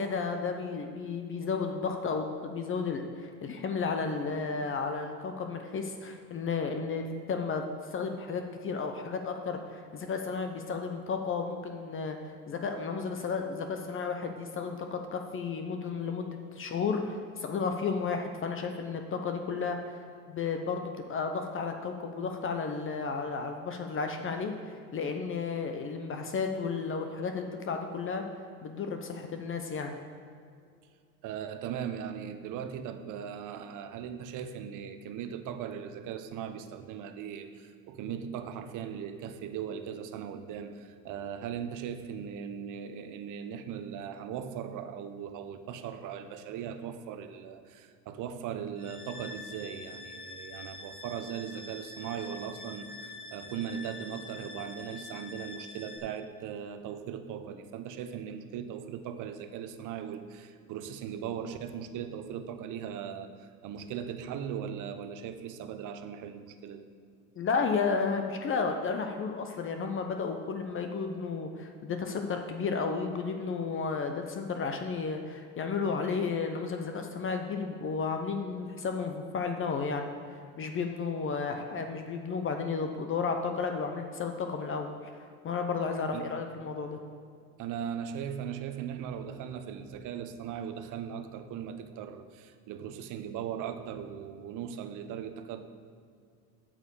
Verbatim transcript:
ده ده بي بيزود الضغط او بيزود الحمل على على الكوكب من حيث ان ان انت لما تستخدم حاجات كتير او حاجات اكتر. الذكاء الصناعي بيستخدم طاقه، ممكن ذكاء نموذج الذكاء الصناعي واحد يستخدم طاقه تكفي مدن لمده شهور يستخدمها في يوم واحد. فانا شايف ان الطاقه دي كلها برضه بتبقى ضغط على الكوكب وضغط على على البشر اللي عايشين عليه، لان الانبعاثات والحاجات اللي بتطلع دي كلها بتضر بصحه الناس يعني. آه، تمام. يعني دلوقتي طب آه، هل انت شايف ان كمية الطاقة اللي الذكاء الصناعي بيستخدمها دي وكمية الطاقة حرفيا اللي تكفي دول كذا سنة قدام، آه، هل انت شايف ان ان ان ان احنا اللي هنوفر او او البشر او البشرية هتوفر ال- هتوفر الطاقة دي ازاي؟ يعني يعني هتوفرها ازاي للذكاء الاصطناعي، ولا اصلا آه، كل ما نتقدم اكتر هيبقى عندنا لسه عندنا المشكلة بتاعت آه، توفير الطاقة دي؟ فانت شايف ان مشكلة توفير الطاقة للذكاء الاصطناعي بروسيسنج باور، شايف مشكله توفير الطاقه ليها مشكله تتحل، ولا ولا شايف لسه بدري عشان نحل المشكله دي؟ لا، هي مشكلة قدامنا حلول أصلا. يعني هم بدأوا كل ما يجوا يبنوا داتا سنتر كبير أو يجوا يبنوا داتا سنتر عشان ي- يعملوا عليه نموذج ذكاء اصطناعي كبير، وعاملين حسابهم في مفاعل نووي يعني. مش بيبنوا مش بيبنوا وبعدين يدوروا على الطاقة، لا بيبقوا عاملين حساب الطاقة من الأول. وأنا برضه عايز أعرف إيه رأيك في الموضوع ده. انا انا شايف انا شايف ان احنا لو دخلنا في الذكاء الاصطناعي ودخلنا اكتر، كل ما تكتر البروسيسنج باور اكتر ونوصل لدرجه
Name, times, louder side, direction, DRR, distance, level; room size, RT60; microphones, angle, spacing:
voice 1, 0.0-7.6 7.9-19.8 20.3-28.2 28.6-29.9 67.4-80.1 80.6-84.9 85.4-87.0, left 5 dB, 30° left, 5 dB, 0.8 m, -33 dB
voice 2, 31.2-66.9 86.1-86.3 87.6-95.7, right 8 dB, 45° right, 9 dB, 0.9 m, -39 dB
sound 1, 48.8-56.0, left 3 dB, 90° left, 1.8 m, -45 dB
8.7 x 4.7 x 7.1 m, 2.3 s
hypercardioid pair, 95°, 45 cm